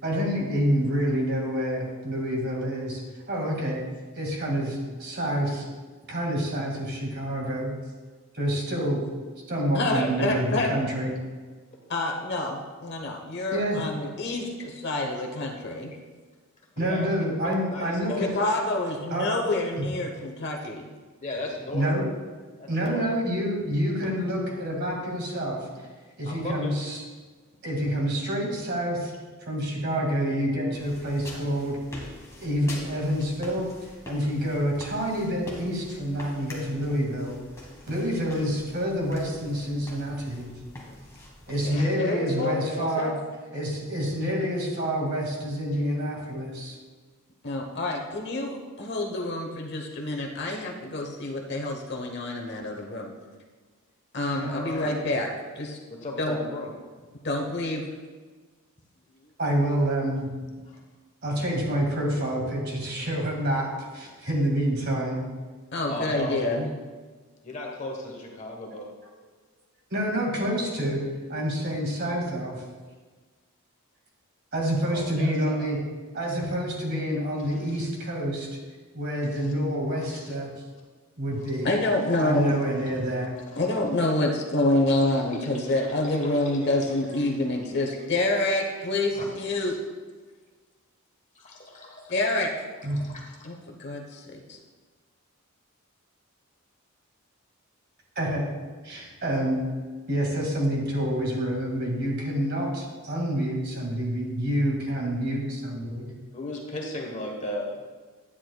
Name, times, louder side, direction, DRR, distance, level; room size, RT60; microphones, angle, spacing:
voice 1, 0.0-3.0 3.3-3.8 4.1-5.7 6.1-7.7 8.3-9.0 9.5-11.2 13.5-13.8 16.8-18.3 19.1-19.3 19.8-19.9 21.7-22.1 22.7-25.7 26.2-27.0 27.6-29.1 29.4-31.8 32.4-33.7 34.1-37.4 37.9-40.5 41.5-43.2 43.5-46.8 54.3-54.6 59.4-60.3 61.2-65.2 66.1-66.2 69.9-71.0 71.3-72.6 74.5-75.8 76.1-78.5 78.9-80.5 81.2-81.7 82.2-83.4 92.8-93.0 98.2-98.4 98.8-99.6 100.1-106.1, equal, 45° right, -1 dB, 2.1 m, -27 dB
voice 2, 9.7-10.7 11.9-15.9 18.2-20.9 41.6-43.1 47.4-53.1 54.1-55.3 55.6-55.8 56.2-56.4 57.2-57.9 65.7-66.7 81.6-82.5 83.5-89.8 92.1-92.5 93.4-94.6, left 2 dB, 50° left, 2 dB, 1.1 m, -27 dB
voice 3, 16.8-17.1 17.4-18.3 21.2-21.9 22.6-23.1 24.0-24.2 26.2-26.7 41.7-41.9 42.3-42.4 52.5-52.6 54.4-54.9 55.9-56.7 60.7-60.8 65.9-66.4 67.4-68.9 72.1-72.2 74.9-75.7 77.5-77.8 80.0-80.3 83.5-84.2 85.0-87.8 89.1-89.3 91.3-92.2 92.9-93.5 106.3-107.7, left 1 dB, 35° left, 0 dB, 1.3 m, -37 dB
sound 1, 30.7-41.7, left 1 dB, 15° left, 1.6 m, -45 dB
10.0 x 9.9 x 2.3 m, 1.4 s
head